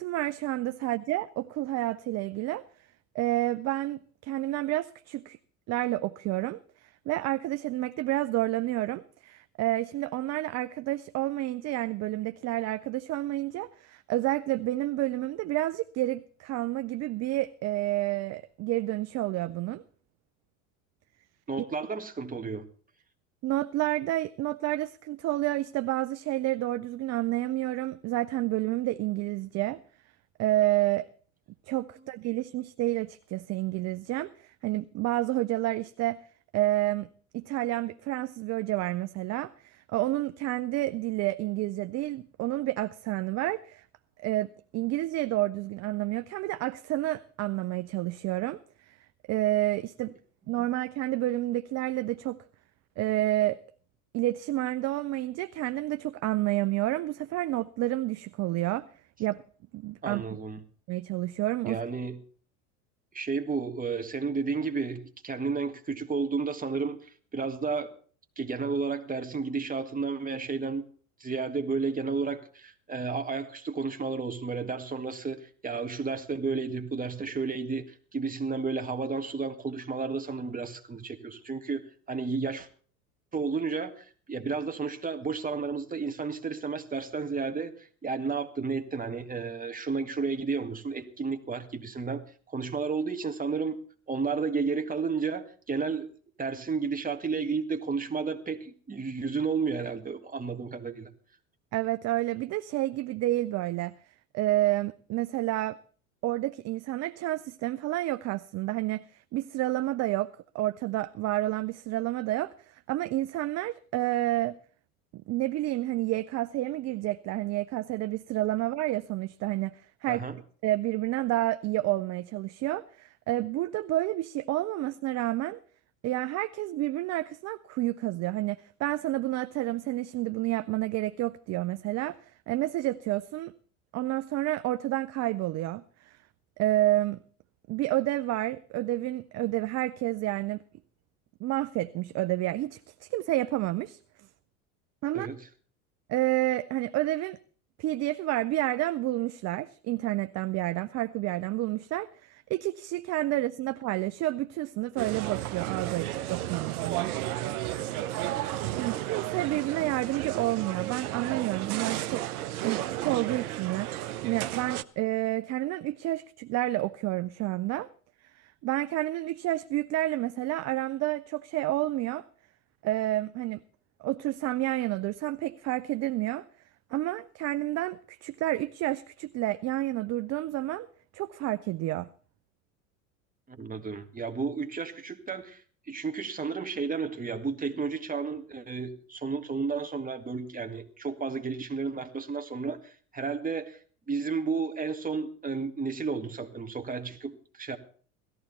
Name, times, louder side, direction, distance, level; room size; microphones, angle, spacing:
voice 1, 0.0-2.6 3.1-5.4 5.7-19.8 21.6-21.7 23.4-29.8 30.4-31.1 31.7-36.2 36.5-37.1 37.3-43.8 44.2-48.6 48.9-49.0 49.3-50.1 50.5-52.4 53.0-53.6 54.1-58.9 59.2-59.4 59.7-60.2 60.9-61.8 101.7-103.9 104.3-105.8 106.2-114.6 115.3-120.2 120.6-125.6 126.0-133.5 133.9-136.2 136.6-137.2 137.7-140.6 141.4-144.0 145.0-145.3 146.1-147.4 147.8-157.5 157.8-157.9 158.8-167.9 168.4-172.2 172.8-173.6 174.0-176.4 176.9-180.9 181.1-182.1, right 16 dB, 40° right, 0.6 m, -29 dB
voice 2, 21.5-22.6 60.0-60.6 61.6-62.2 63.1-67.9 68.4-70.9 71.2-82.7 83.3-92.2 92.5-93.8 94.1-96.1 96.4-101.1 120.1-120.4 145.1-145.4 157.8-158.6 183.5-185.6 185.9-193.8 194.1-197.8, right 5 dB, 20° right, 2.0 m, -32 dB
Restaurant Busy, 155.0-164.8, right 14 dB, 80° right, 0.9 m, -33 dB
18.0 x 14.0 x 4.2 m
hypercardioid pair, 90°, 43 cm